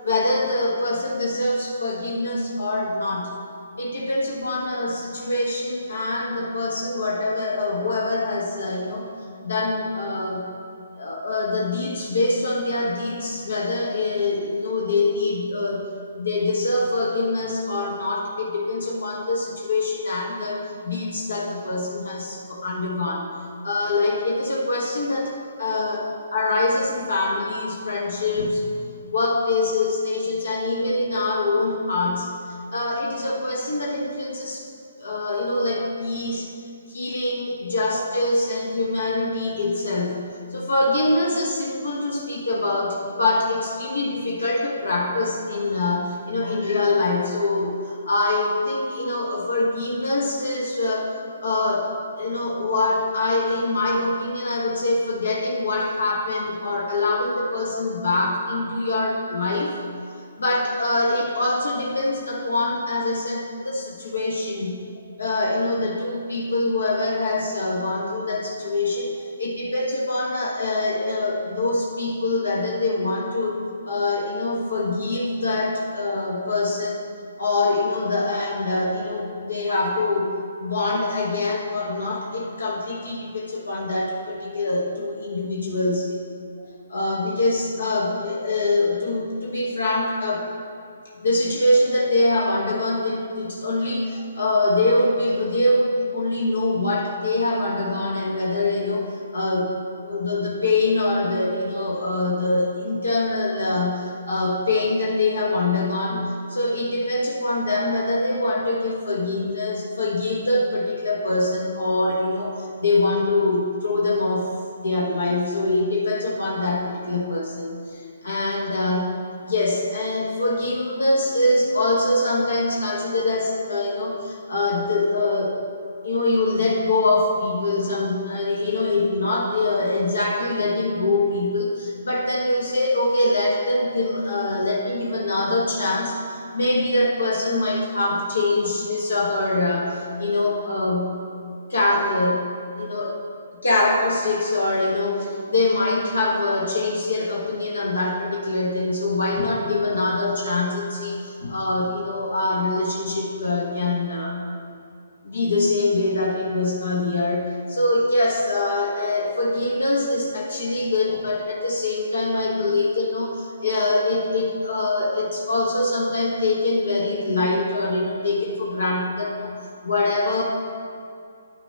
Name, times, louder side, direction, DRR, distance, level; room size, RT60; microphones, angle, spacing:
voice 1, 0.0-3.4 3.8-9.1 9.4-10.5 11.0-23.3 23.6-28.7 29.1-32.3 32.7-34.6 35.0-36.5 36.9-59.7 60.4-64.8 65.2-73.6 73.9-77.0 77.4-80.3 80.6-86.2 86.9-90.5 91.2-99.1 99.3-106.2 106.5-114.5 114.8-119.1 119.4-125.6 126.0-141.2 141.7-143.2 143.6-154.4 155.2-169.6 169.8-170.4, left 2 dB, 90° left, -3 dB, 1.2 m, -24 dB
11.0 x 5.9 x 3.2 m, 2.4 s
hypercardioid pair, 145°, 0 cm